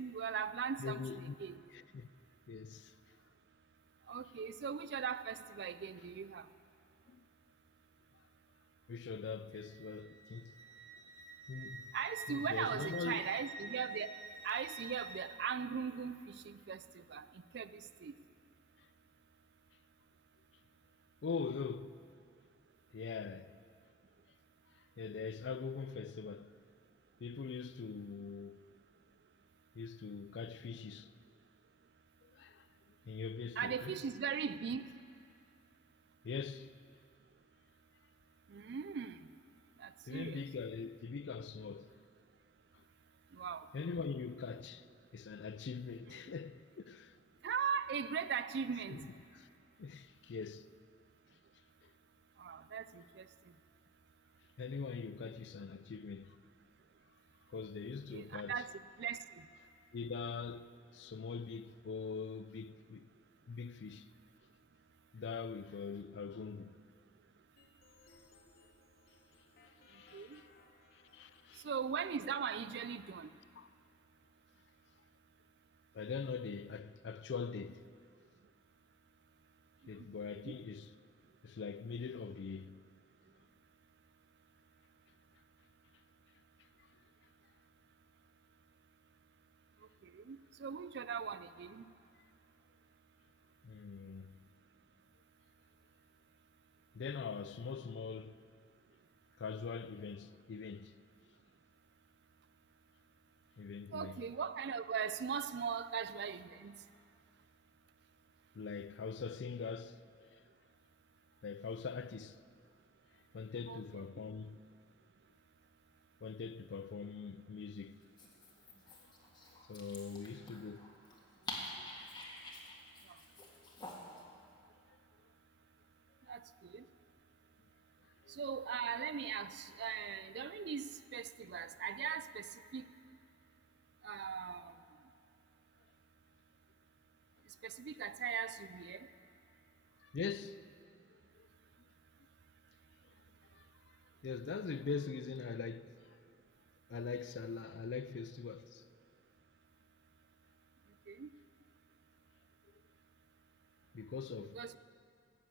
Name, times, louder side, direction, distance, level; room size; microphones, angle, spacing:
voice 1, 0.0-1.6 4.1-6.5 11.9-14.1 14.4-17.3 17.5-18.1 33.6-34.8 38.5-39.3 39.8-40.4 43.3-43.7 46.1-46.2 47.4-49.0 52.4-53.3 58.1-58.7 59.0-59.2 70.1-70.4 71.6-73.3 79.9-80.1 80.4-80.5 90.0-91.8 103.9-106.8 113.7-113.8 126.3-126.8 128.3-132.9 134.0-134.7 137.6-139.1 151.1-151.3 154.5-154.8, right 7 dB, 65° right, 0.4 m, -39 dB
voice 2, 0.8-1.3 1.7-2.1 2.5-2.9 7.1-7.2 8.9-10.5 11.5-11.8 12.3-13.3 21.2-22.0 22.9-23.5 24.8-26.5 27.2-28.6 29.7-31.1 32.2-34.0 36.2-36.8 40.1-42.0 42.7-42.8 43.7-44.9 45.1-47.2 48.9-49.1 49.3-49.5 49.8-50.7 51.8-51.9 54.6-56.4 57.5-58.6 59.9-63.1 63.5-64.1 65.1-66.8 69.6-70.4 70.9-71.7 73.6-73.7 75.9-77.9 79.9-80.9 81.4-82.8 93.6-94.3 96.9-98.4 99.4-100.9 103.6-104.2 108.5-110.1 110.3-110.4 111.4-112.4 113.3-114.6 116.2-118.0 119.6-120.9 121.7-121.9 128.0-128.4 140.0-140.6 141.4-141.5 143.5-143.7 144.2-146.2 146.9-148.8 153.9-154.6, left 5 dB, 70° left, 0.4 m, -43 dB
Wind instrument woodwind instrument, 9.5-15.3, right 3 dB, 40° right, 1.2 m, -49 dB
sound 1, 67.6-72.6, left 3 dB, 55° left, 1.0 m, -66 dB
Dog, 118.0-124.2, left 2 dB, 25° left, 1.7 m, -49 dB
15.0 x 6.9 x 8.4 m
head